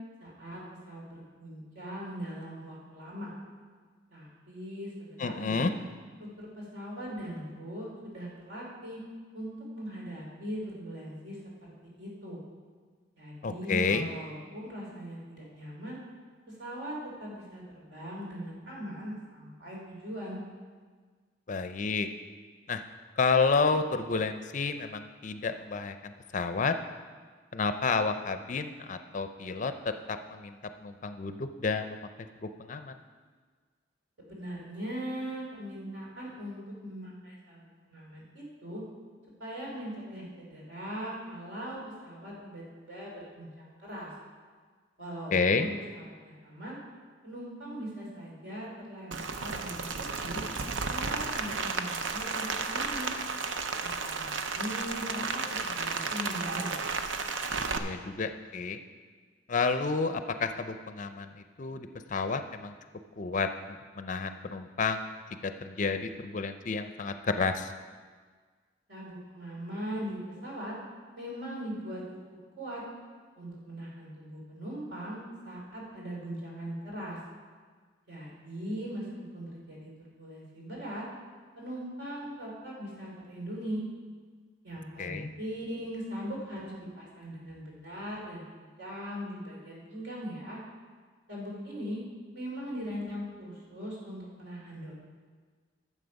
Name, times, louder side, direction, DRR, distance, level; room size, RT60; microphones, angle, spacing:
voice 1, 0.2-3.3 4.1-5.7 6.2-9.0 9.3-11.4 11.8-12.4 13.2-16.0 16.6-20.4 34.2-38.8 39.4-44.1 45.0-46.8 47.2-50.4 50.9-53.1 53.8-56.7 68.9-70.8 71.1-72.0 72.6-72.8 73.4-77.2 78.1-79.0 79.3-79.9 80.2-81.1 81.5-83.8 84.6-90.6 91.3-92.0 92.3-94.9, equal, 60° right, -4 dB, 3.2 m, -40 dB
voice 2, 5.2-5.7 13.4-14.1 21.5-22.1 22.7-22.8 23.2-26.8 27.5-30.6 30.8-33.0 45.3-45.7 57.8-58.8 59.5-62.7 63.2-65.0 65.4-67.7 85.0-85.3, left 4 dB, 40° left, 9 dB, 0.5 m, -30 dB
Rain, 49.1-57.8, right 4 dB, 90° right, 0.7 m, -33 dB
11.5 x 7.5 x 5.2 m, 1.5 s
head